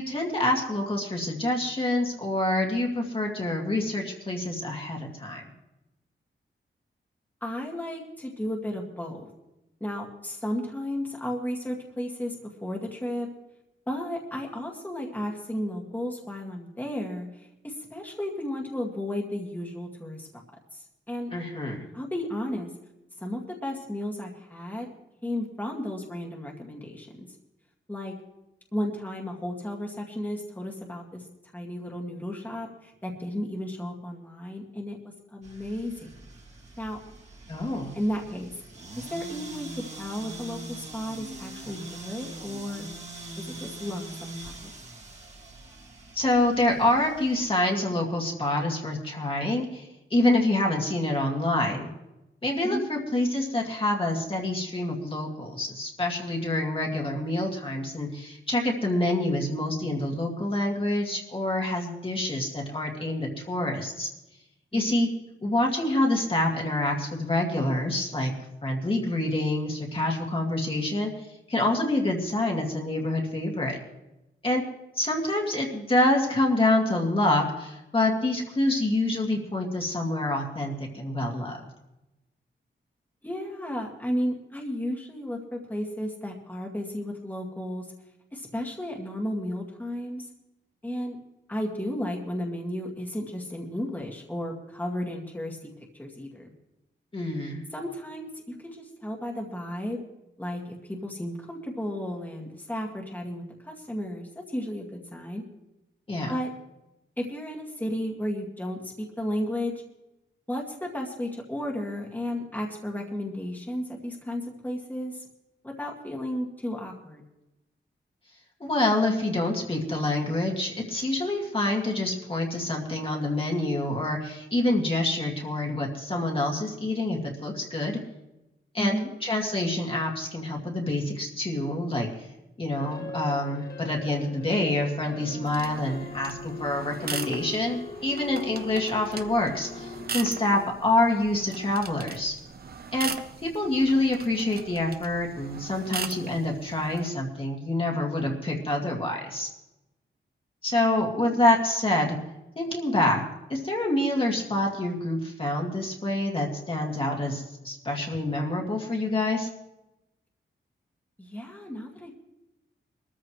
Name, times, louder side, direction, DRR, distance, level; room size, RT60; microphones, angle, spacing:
voice 1, 0.0-5.4 21.3-21.8 37.5-37.9 46.1-51.9 52.4-64.1 64.7-65.1 65.4-68.3 68.6-71.1 71.5-73.8 74.4-74.6 74.9-81.7 97.1-97.6 106.1-106.3 118.6-128.0 128.7-129.0 129.2-132.1 132.6-142.4 142.9-143.1 143.4-149.5 150.6-152.2 152.6-153.2 153.5-159.5, left 1 dB, 30° left, -1 dB, 2.2 m, -26 dB
voice 2, 7.4-9.3 9.8-13.3 13.9-20.3 20.7-21.3 21.9-22.7 23.2-24.9 25.2-27.3 27.9-28.1 28.7-31.3 31.5-35.0 35.3-36.1 36.8-37.0 37.9-38.5 38.9-42.9 43.4-44.7 52.6-52.9 64.7-64.9 83.2-87.9 88.3-90.3 90.8-91.2 91.5-96.5 97.7-100.0 100.4-105.4 106.3-106.5 107.2-109.7 110.5-115.2 115.6-117.2 128.8-129.1 151.2-151.4 161.2-162.2, left 1 dB, 10° left, -1 dB, 2.1 m, -33 dB
sound 1, 35.4-47.6, right 2 dB, 35° right, 2.2 m, -43 dB
sound 2, 132.8-140.7, left 4 dB, 50° left, 1.9 m, -41 dB
sound 3, 135.5-147.1, right 6 dB, 55° right, 0.8 m, -39 dB
23.0 x 14.0 x 3.2 m, 0.94 s
wide cardioid pair, 160°, 20 cm